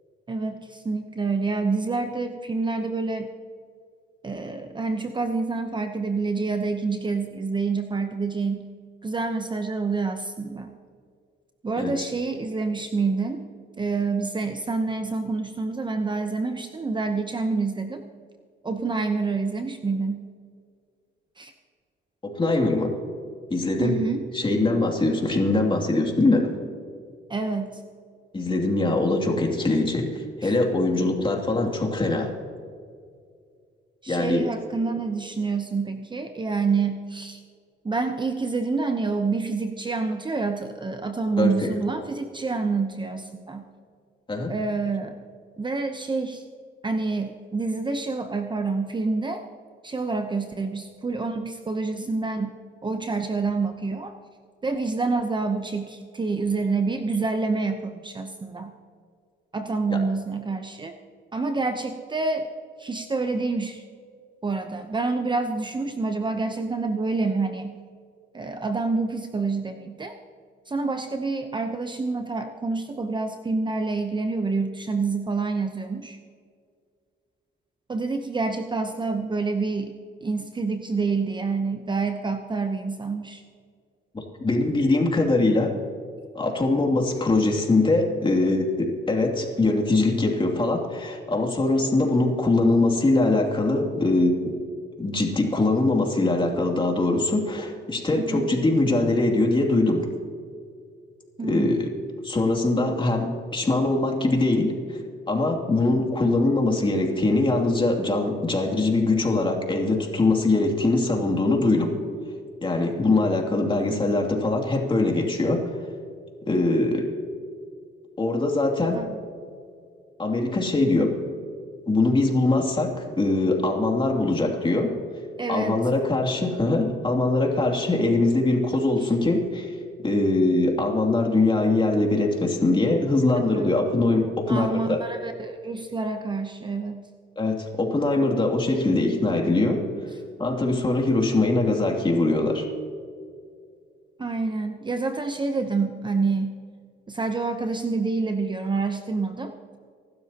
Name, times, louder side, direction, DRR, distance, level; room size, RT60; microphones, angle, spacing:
voice 1, 0.3-3.3 4.2-8.7 9.0-10.7 11.6-13.4 13.8-18.0 18.6-20.3 21.4-21.5 23.8-24.2 27.3-27.8 30.4-30.5 34.0-37.4 37.8-43.7 44.5-45.2 45.6-46.4 46.8-49.4 49.8-54.1 54.6-58.7 59.5-60.9 61.3-62.5 62.8-63.8 64.4-67.8 68.3-70.1 70.7-76.2 77.9-80.0 80.2-83.4 98.1-98.4 101.4-101.7 118.9-119.1 125.4-125.9 133.6-133.7 134.5-137.0 144.2-146.6 147.1-149.5, right 4 dB, 25° right, 6 dB, 0.8 m, -27 dB
voice 2, 22.2-22.9 23.5-24.0 24.3-26.5 28.3-32.3 34.1-34.5 41.4-41.5 44.3-44.5 59.9-60.0 84.4-85.7 86.3-94.6 95.0-100.1 101.4-101.9 102.2-105.0 105.3-112.0 112.6-115.6 116.5-117.1 118.2-119.0 120.2-121.2 121.9-124.9 125.5-129.8 130.0-135.0 137.4-139.8 140.4-142.6, left 2 dB, 25° left, 1 dB, 2.7 m, -22 dB
25.0 x 12.5 x 2.9 m, 2.2 s
cardioid pair, 105°, 20 cm